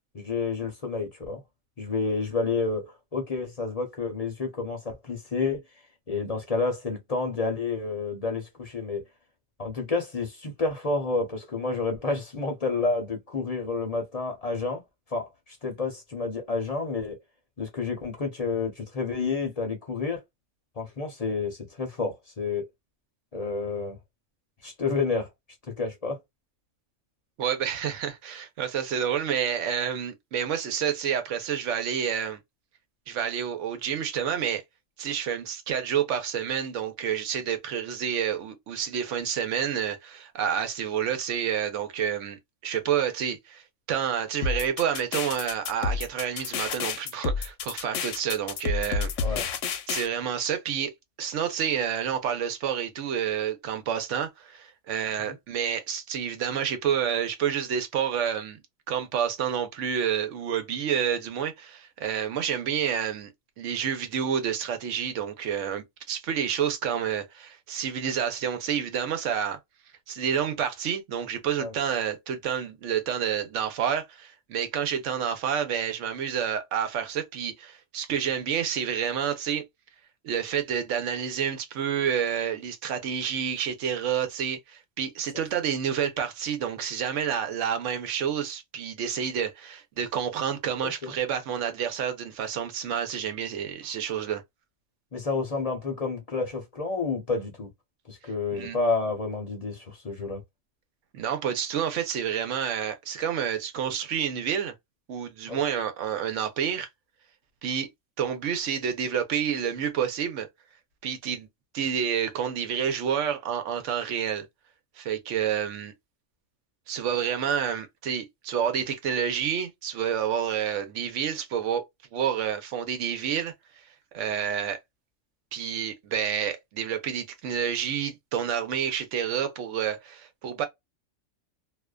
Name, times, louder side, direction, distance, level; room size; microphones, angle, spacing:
voice 1, 0.1-1.4 1.8-5.6 6.1-9.0 9.6-14.8 15.1-15.3 15.6-17.2 17.6-20.2 20.8-22.7 23.3-24.0 24.6-25.3 25.7-26.2 49.2-49.5 55.3-55.4 71.6-71.7 90.8-91.1 95.1-97.7 98.1-100.4 105.5-105.6, left 4 dB, 40° left, 0.7 m, -29 dB
voice 2, 27.4-32.4 33.1-34.6 35.0-43.6 43.9-49.1 49.9-50.9 51.2-58.6 58.9-63.3 63.6-69.6 70.1-79.6 80.2-94.4 98.5-98.8 101.1-104.7 105.1-106.9 107.6-107.9 108.2-110.5 111.0-111.5 111.7-114.5 115.0-115.9 116.9-121.8 122.1-123.5 124.1-124.8 125.5-130.7, right 8 dB, 85° right, 1.0 m, -29 dB
sound 1, 44.4-50.1, left 5 dB, 85° left, 0.9 m, -29 dB
2.5 x 2.2 x 2.2 m
omnidirectional pair, 1.2 m